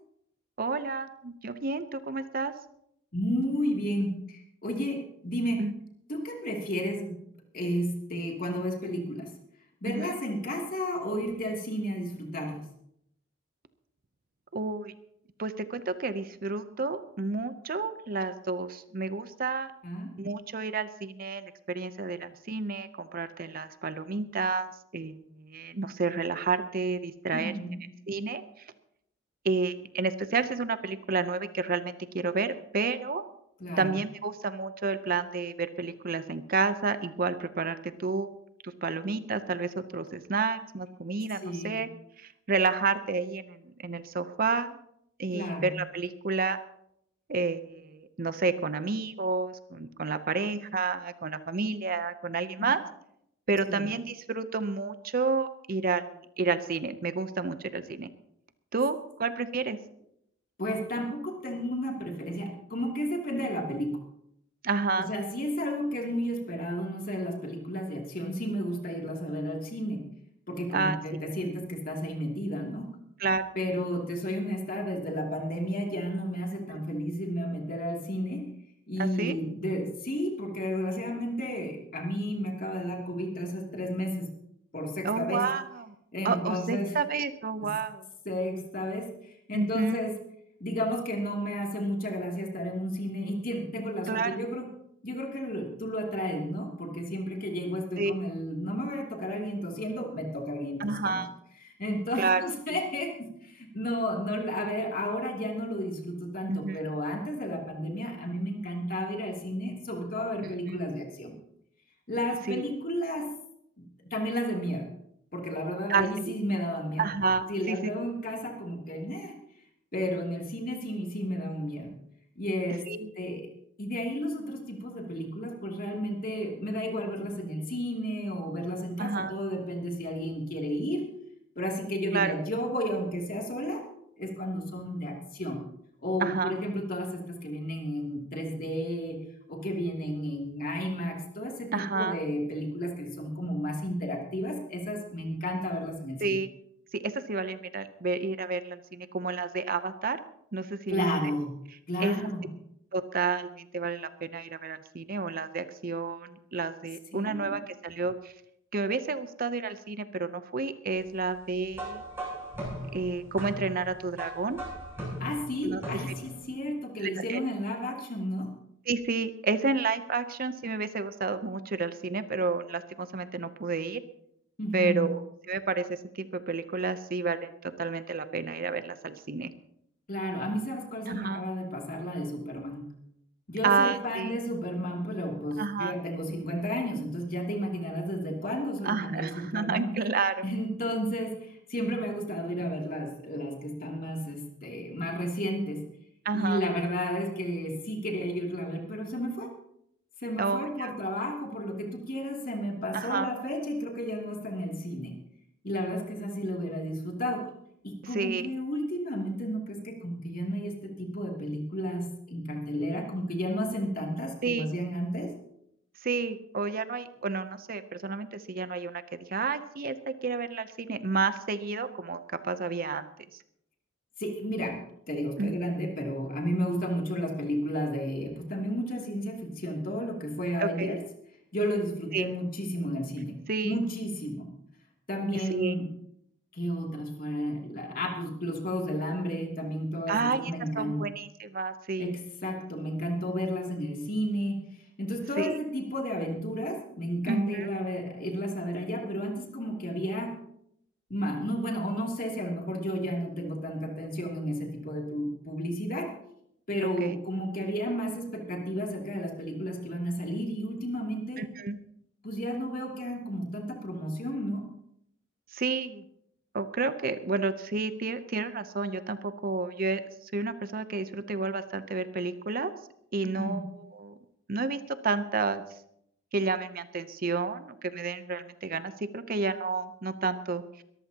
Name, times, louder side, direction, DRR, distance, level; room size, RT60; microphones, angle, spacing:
voice 1, 0.6-2.5 5.6-5.7 9.9-10.2 14.5-14.9 15.4-19.7 20.2-27.5 28.1-28.4 29.4-33.2 33.8-38.3 38.6-41.9 42.2-44.8 45.2-46.6 47.3-52.8 53.5-58.1 58.7-59.8 64.6-65.1 70.7-71.0 73.2-73.5 79.0-79.4 85.0-85.9 86.2-88.1 89.5-90.0 94.1-94.4 98.0-98.1 100.8-101.3 102.2-102.4 102.7-102.8 106.5-106.7 110.4-110.8 112.5-112.6 115.9-116.3 117.0-117.8 122.9-123.1 129.0-129.3 132.1-132.3 136.2-136.5 141.7-142.2 146.2-146.5 146.9-150.2 150.5-151.1 152.0-152.2 152.9-158.3 158.7-162.0 162.9-164.6 165.6-166.0 167.0-167.4 168.9-174.0 174.7-175.2 175.5-177.5 177.8-179.5 181.1-181.4 183.6-184.3 185.6-185.9 188.8-190.5 196.2-196.6 200.4-200.9 202.9-203.3 208.1-208.4 214.4-214.7 216.0-223.1 225.4-225.6 230.6-231.0 232.1-232.3 233.5-233.7 235.5-235.7 240.1-242.1 245.4-245.6 247.3-247.7 257.0-257.2 261.4-261.8 265.5-266.0 266.5-272.7 273.1-273.6 273.9-274.1 274.5-275.6 276.3-280.8, right 4 dB, 50° right, 12 dB, 0.7 m, -30 dB
voice 2, 3.1-5.6 6.1-7.1 7.5-9.3 9.8-12.6 19.8-20.1 27.3-27.8 33.6-33.9 41.4-41.8 45.3-45.8 52.6-52.7 53.7-53.8 60.6-63.9 65.0-70.0 70.5-72.9 73.5-78.4 78.9-84.3 84.7-85.5 86.1-87.0 88.2-89.1 89.5-90.2 90.6-94.7 95.0-101.2 101.8-111.4 112.1-113.3 113.8-113.9 114.1-114.9 115.3-117.1 117.5-119.3 119.9-121.9 122.4-122.8 123.2-123.5 123.8-131.1 131.6-133.9 134.2-135.6 136.0-139.2 139.5-146.4 150.9-151.5 151.9-152.5 157.1-157.6 165.2-168.5 174.6-175.1 180.1-182.8 183.5-189.9 190.4-195.8 196.3-199.5 200.2-205.1 205.6-207.5 207.8-215.3 224.2-224.8 225.1-231.0 231.5-233.3 233.6-234.5 235.1-235.9 236.5-241.0 242.0-244.6 245.0-250.3 251.1-256.1 256.7-261.5 262.2-264.6 273.2-273.6, equal, 50° left, 1 dB, 2.8 m, -32 dB
Bassit Msarref Rhythm, 161.7-166.4, right 1 dB, 10° right, 8.0 m, -38 dB
22.5 x 14.0 x 2.9 m, 0.72 s
head